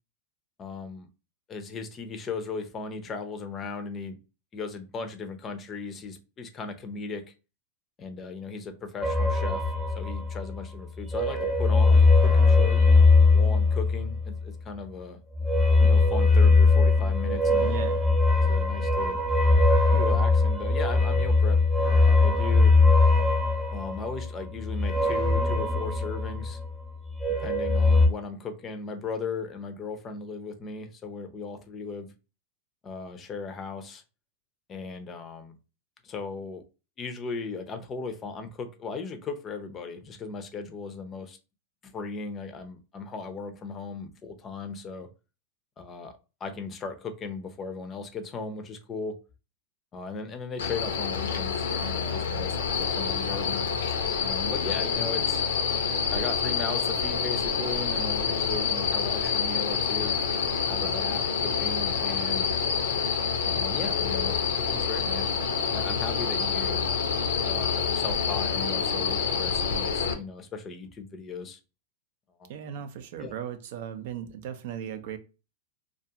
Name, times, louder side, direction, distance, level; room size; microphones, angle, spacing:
voice 1, 0.6-1.1 1.5-4.2 4.5-7.3 8.0-12.8 13.3-15.2 15.8-17.7 18.3-19.2 19.9-21.6 22.2-22.7 23.7-26.6 27.4-32.1 32.8-34.0 34.7-35.6 36.0-36.7 37.0-41.4 41.8-45.1 45.8-49.2 49.9-53.6 54.2-55.4 56.1-60.2 60.7-62.4 63.4-65.3 65.7-66.9 67.4-71.6 72.4-72.5 73.2-73.3, left 4 dB, 25° left, 0.5 m, -37 dB
sound 1, 9.0-10.6 11.0-14.5 15.4-26.7 27.0-28.1, left 3 dB, 10° right, 0.8 m, -21 dB
voice 2, 17.6-18.0 72.5-75.2, right 9 dB, 65° right, 0.4 m, -37 dB
sound 2, 50.6-70.1, left 6 dB, 85° left, 0.6 m, -27 dB
2.4 x 2.3 x 2.7 m
hypercardioid pair, 125°, 0 cm